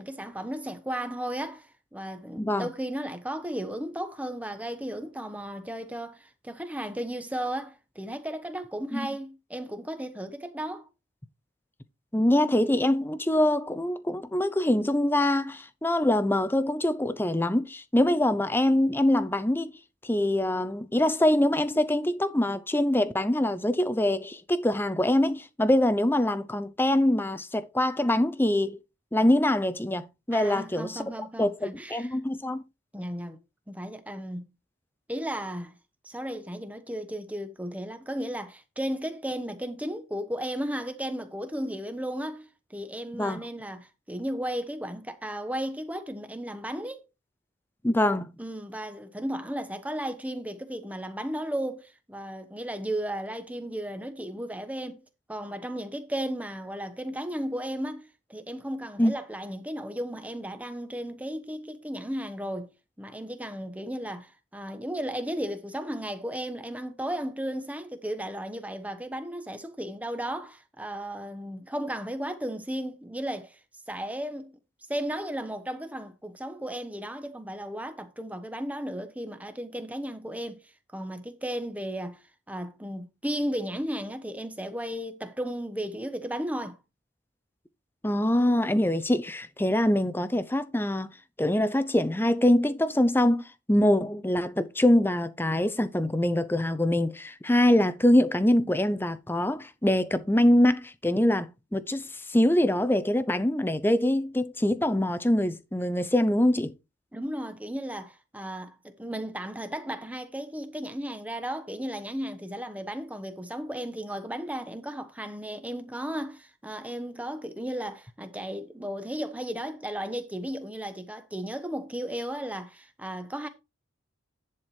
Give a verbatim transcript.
cái sản phẩm nó xẹt qua thôi á, và Vâng. đôi khi nó lại có cái hiệu ứng tốt hơn và gây cái hiệu ứng tò mò cho cho cho khách hàng, cho user á, thì thấy cái đó cái đó cũng hay, em cũng có thể thử cái cách đó. Nghe thế thì em cũng chưa cũng cũng cũng mới có hình dung ra, nó lờ mờ thôi cũng chưa cụ thể lắm. Nếu bây giờ mà em em làm bánh đi thì ờ, ý là xây nếu mà em xây kênh TikTok mà chuyên về bánh hay là giới thiệu về cái cửa hàng của em ấy, mà bây giờ nếu mà làm content mà xẹt qua cái bánh thì là như nào nhỉ chị nhỉ? Vậy là À kiểu không không sâu không về không à, phần em không hay sao? nhầm nhầm không phải um, ý là sorry nãy giờ nói chưa chưa chưa cụ thể lắm, có nghĩa là trên cái kênh mà kênh chính của của em á ha, cái kênh mà của thương hiệu em luôn á, thì em à, Vâng, nên là kiểu như quay cái quảng cáo à, quay cái quá trình mà em làm bánh ấy. vâng, Ừ, và thỉnh thoảng là sẽ có live stream về cái việc mà làm bánh đó luôn, và nghĩa là vừa live stream vừa nói chuyện vui vẻ với em. Còn mà trong những cái kênh mà gọi là kênh cá nhân của em á, thì em không cần ừ, phải lặp lại những cái nội dung mà em đã đăng trên cái cái cái cái nhãn hàng rồi, mà em chỉ cần kiểu như là à, giống như là em giới thiệu về cuộc sống hàng ngày của em, là em ăn tối, ăn trưa, ăn sáng, kiểu kiểu đại loại như vậy, và cái bánh nó sẽ xuất hiện đâu đó, à, không cần phải quá thường xuyên, nghĩa là sẽ xem nó như là một trong cái phần cuộc sống của em gì đó, chứ không phải là quá tập trung vào cái bánh đó nữa khi mà ở trên kênh cá nhân của em. Còn mà cái kênh về à, chuyên về nhãn hàng á, thì em sẽ quay tập trung về chủ yếu về cái bánh thôi. Ồ, em hiểu ý chị. Thế là mình có thể phát à, kiểu như là phát triển hai kênh TikTok song song. Một là tập trung vào cái sản phẩm của mình và cửa hàng của mình. Hai là thương hiệu cá nhân của em và có đề cập manh mạng kiểu như là một chút xíu gì đó về cái bánh mà để gây cái cái trí tò mò cho người người người xem đúng không chị? Đúng rồi, kiểu như là à, mình tạm thời tách bạch hai cái, cái cái nhãn hàng ra đó, kiểu như là nhãn hàng thì sẽ làm về bánh, còn về cuộc sống của em thì ngoài cái bánh ra thì em có học hành nè, em có à, em có kiểu như là à, chạy bộ thể dục hay gì đó đại loại. Như chị ví dụ như là chị có chị nhớ có một Q L á là à, có hai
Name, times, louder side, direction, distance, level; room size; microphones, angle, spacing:
voice 1, 0.0-10.9 30.3-32.1 32.9-33.4 33.7-34.5 35.1-35.8 36.0-47.0 48.4-62.7 63.0-73.6 73.9-74.5 74.9-86.8 107.1-123.5, equal, 5° right, 1.0 m, -35 dB
voice 2, 2.4-2.7 8.9-9.1 12.1-19.7 20.0-28.8 29.1-32.6 43.2-43.4 47.8-48.3 59.0-59.1 88.0-91.1 91.4-106.7, left 1 dB, 10° left, 0.6 m, -24 dB
10.5 x 4.6 x 4.8 m
head